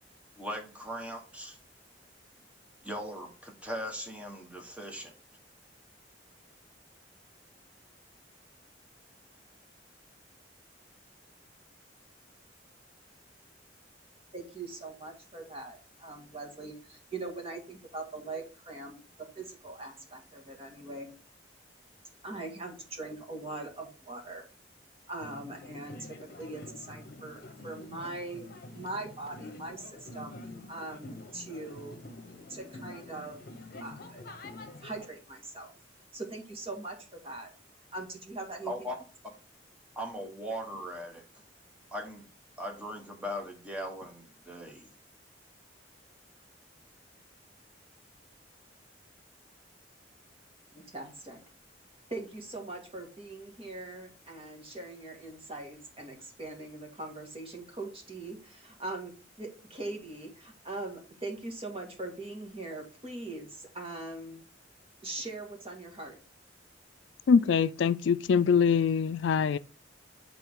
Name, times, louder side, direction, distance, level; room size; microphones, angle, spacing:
voice 1, 0.4-1.6 2.8-5.1 38.6-38.9 39.9-41.2 41.9-42.2 42.6-44.9, equal, 5° right, 1.2 m, -39 dB
voice 2, 14.3-21.1 22.2-24.5 25.1-28.5 28.7-30.4 30.7-32.0 32.5-33.4 33.8-34.3 34.8-35.7 36.1-37.5 37.9-38.9 50.7-51.4 52.1-64.5 65.0-66.2, right 2 dB, 30° right, 1.8 m, -41 dB
sound 1, 25.2-35.1, left 2 dB, 50° left, 0.9 m, -47 dB
voice 3, 67.3-69.6, left 6 dB, 80° left, 0.3 m, -24 dB
8.4 x 3.8 x 3.6 m
head